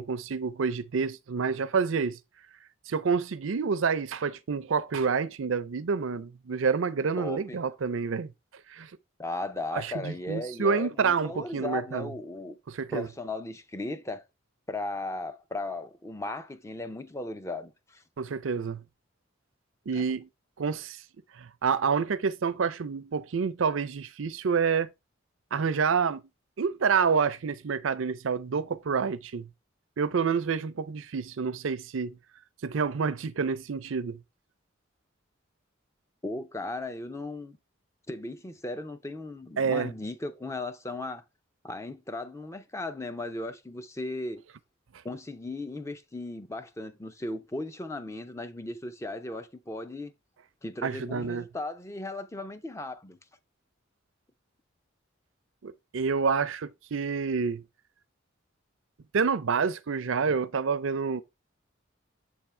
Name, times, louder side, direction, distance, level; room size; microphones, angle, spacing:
voice 1, 0.0-2.2 2.9-8.3 8.7-8.9 9.7-12.1 12.7-13.1 18.2-18.8 19.9-20.3 20.6-21.0 21.4-24.9 25.5-26.2 26.6-29.5 30.0-32.2 32.6-34.2 39.6-39.9 50.8-51.4 55.6-57.6 59.1-61.2, right 5 dB, 75° right, 0.5 m, -28 dB
voice 2, 7.2-7.6 9.2-12.6 12.9-14.2 14.7-18.0 19.9-20.0 36.2-37.6 38.1-41.2 41.6-44.4 45.0-50.1 50.6-53.2, left 2 dB, 15° left, 0.5 m, -36 dB
7.4 x 3.6 x 4.3 m
head